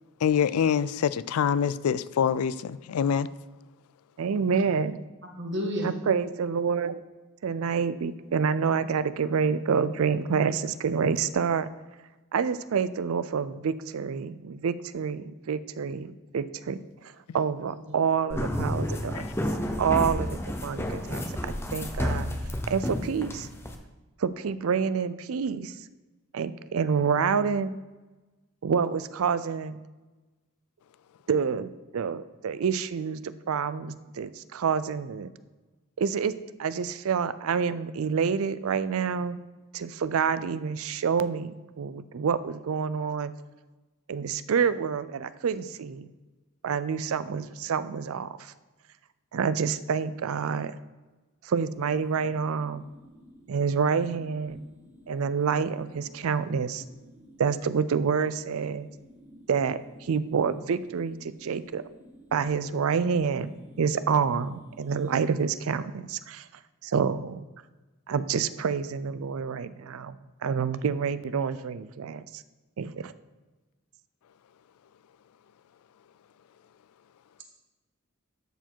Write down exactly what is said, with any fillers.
And you're in such a time as this for a reason. Amen. Amen. Hallelujah. I praise the Lord tonight, and I know I got to get ready to go. Dream class is getting ready to start. I just praise the Lord for victory, victory, victory, victory over all of the powers of darkness, all of the demonic attacks. I thank God. And for peace, for people bringing in peace and, and routing what was causing the the the issues, the problems that's causing the. It's, it's, I just feel I am elated right now to for God to even show me what was going on in the spirit world that I couldn't see, but I knew something was something was off. And I just thank God for His mighty right arm and His right hand and the light of His countenance. That's the, what the word says, that He brought victory to Jacob by His right hand, His arm, and the light of His countenance. So I'm just praising the Lord right now. And I'm getting ready to get on dream class. Amen.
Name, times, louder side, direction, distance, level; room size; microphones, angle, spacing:
voice 1, 0.2-3.3, left 7 dB, 85° left, 0.4 m, -25 dB
voice 2, 4.2-5.0 5.8-7.0 7.4-11.7 12.3-16.8 17.3-19.3 19.8-22.3 22.7-23.5 24.2-25.8 26.3-27.8 28.6-29.8 31.3-31.7 31.9-33.2 33.5-35.3 36.0-36.3 36.6-39.4 39.7-43.3 44.1-46.1 46.6-48.5 49.3-50.8 51.4-52.8 53.5-54.6 55.1-56.8 57.4-58.9 59.5-61.8 62.3-63.5 63.8-66.5 66.8-67.4 68.1-70.2 70.4-72.4 72.8-73.1, right 6 dB, 75° right, 0.4 m, -28 dB
voice 3, 5.2-6.0 17.7-18.0, equal, 55° right, 1.5 m, -32 dB
sound 1, 18.3-23.7, left 1 dB, 10° left, 0.6 m, -31 dB
sound 2, 51.7-65.5, equal, 35° right, 1.8 m, -53 dB
13.0 x 4.6 x 4.5 m
head